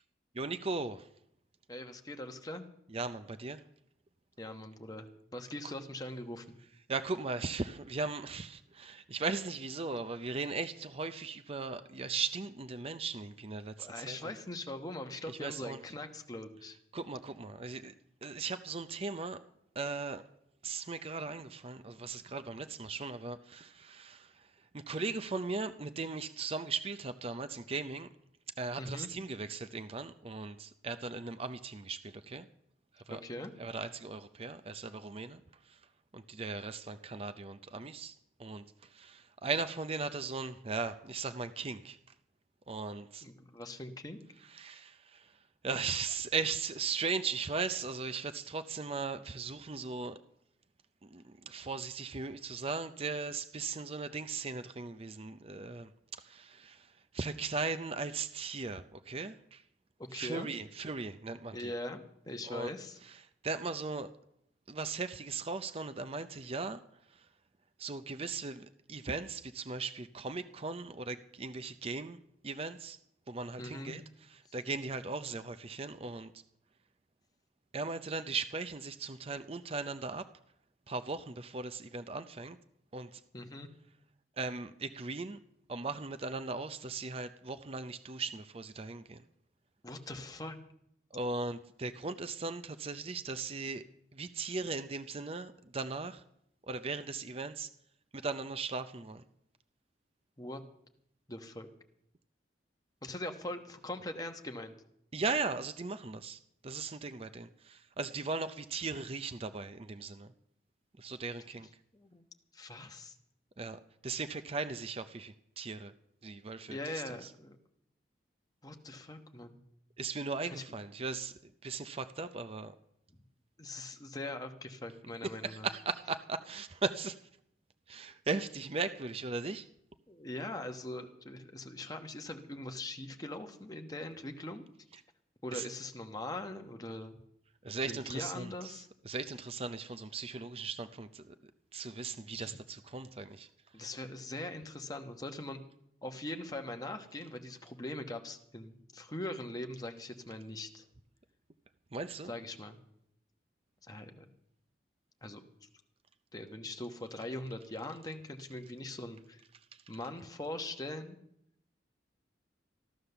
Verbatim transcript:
Jo, Nico. Hey, was geht? Alles klar? Ja, Mann, bei dir? Ja, Mann, Bruder. Was gehst du? Hast mich angerufen? Ja, guck mal, ich, wir haben, ich weiß nicht wieso, aber wir reden echt häufig über, ja, stinkende Menschen irgendwie in der letzten Ah, Ich Zeit. weiß nicht warum, aber ich glaube, Ich wir haben weiß so einen auch nicht. Knacks, glaube ich. Guck mal, guck mal. Also, ich ich habe so ein Thema, äh, es ist mir gerade eingefallen, also was ist gerade beim letzten Mal schon, aber ein Kollege von mir, mit dem ich zusammen gespielt habe damals im Gaming, äh, hatte das Mhm. Team gewechselt irgendwann und er hat dann in einem Ami-Team gespielt, okay? Er war, Okay. er war der einzige Europäer, er ist selber Rumäne und die, der Rest waren Kanadier und Amis. Und einer von denen hatte so ein, ja, ich sag mal ein Kink. Und Was für ein King? ja, es ist echt strange, ich weiß, also ich werde es trotzdem mal versuchen, so vorsichtig wie möglich zu sagen. Der ist ein bisschen so in der Dingsszene drin gewesen. Äh, verkleiden als Tier, okay? Okay. Furry, Furry nennt man die. Ja, ich Und weiß. der hat mal so was Heftiges rausgehauen und er meinte, ja, so gewisse Events, wie zum Beispiel Comic-Con oder irgendwelche Game-Events, wo man halt Mhm. hingeht, da gehen die halt auch sehr häufig hin und er meinte dann, die sprechen sich zum Teil untereinander ab, paar Wochen bevor das Event anfängt und Mhm. ähm, agreeen und machen miteinander aus, dass sie halt wochenlang nicht duschen, bevor sie da hingehen. What the fuck? Und der Grund ist dann tatsächlich, dass sie wie Tiere in dem Sinne danach oder während des Events miteinander schlafen wollen. What the fuck? Und das hat er auch voll komplett ernst gemeint. Ja, ja, also die machen das. Das ist ein Ding bei denen. Also die wollen auch wie Tiere riechen dabei, in dem Sinne. Das ist so deren Kink. Was? Ja, deswegen verkleiden die sich auch wie Tiere, wie Wölfe, Ja, dies, ja. das. What the fuck, Mann? Ist mir nur Ich, eingefallen. Ich weiß, ein bisschen fucked up, aber es ist sehr abgefuckt, meiner Meinung nach. das ist heftig merkwürdig, oder nicht? Ja, also, also ich frage mich, ist da irgendwas schiefgelaufen in der Entwicklung? Oder Es, ist es normal? Oder es ist echt sind wir interessant. anders? Es ist echt interessant, nicht von so einem psychologischen Standpunkt äh, zu wissen, wie das dazu kommt eigentlich. Das wäre sehr interessant und sollte man auf jeden Fall mal nachgehen, weil diese Probleme gab es im früheren Leben, sage ich jetzt mal nicht, Meinst du? sage ich mal. Äh, Also, der, wenn ich so vor dreihundert Jahren denke, könnte ich mir irgendwie nicht so einen Mann vorstellen,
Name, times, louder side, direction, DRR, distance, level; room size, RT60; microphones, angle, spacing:
voice 1, 0.3-1.1 2.9-3.6 6.9-14.3 15.4-15.8 16.9-17.9 18.2-19.4 19.8-20.2 20.6-24.5 24.7-28.1 28.6-32.5 33.1-33.2 33.6-35.4 35.7-35.8 36.1-38.1 38.4-42.0 42.7-43.2 44.5-45.3 45.6-50.2 51.0-56.9 57.1-59.6 60.1-61.7 62.4-62.7 63.4-64.1 64.7-66.8 67.8-72.2 72.4-73.0 73.3-74.0 74.3-76.3 77.7-80.3 80.9-82.6 82.9-83.2 84.4-85.4 85.7-89.2 91.1-93.8 94.1-96.2 96.7-97.7 98.1-99.2 105.1-110.3 111.0-111.7 113.6-115.9 116.2-117.3 120.0-121.3 121.6-122.7 125.4-127.2 127.9-129.7 135.5-135.7 137.6-141.3 141.7-143.5 151.9-152.3, right 4 dB, 30° right, 11 dB, 0.6 m, -38 dB
voice 2, 1.7-2.6 4.4-6.6 13.8-16.8 28.8-29.1 33.1-33.5 43.2-44.2 60.0-60.5 61.5-63.0 73.6-74.0 83.3-83.7 89.8-90.6 100.4-100.6 101.3-101.7 103.0-104.7 111.9-112.2 112.5-113.1 116.7-117.6 118.6-119.6 120.5-120.6 123.6-125.7 130.1-134.6 135.4-137.2 137.8-138.9 142.4-142.6 143.7-145.6 146.0-150.8 152.2-152.8 153.8-154.2 155.2-155.7 156.3-159.4 159.9-161.2, left 1 dB, 20° left, 6 dB, 1.2 m, -42 dB
14.5 x 11.5 x 6.8 m, 0.74 s
head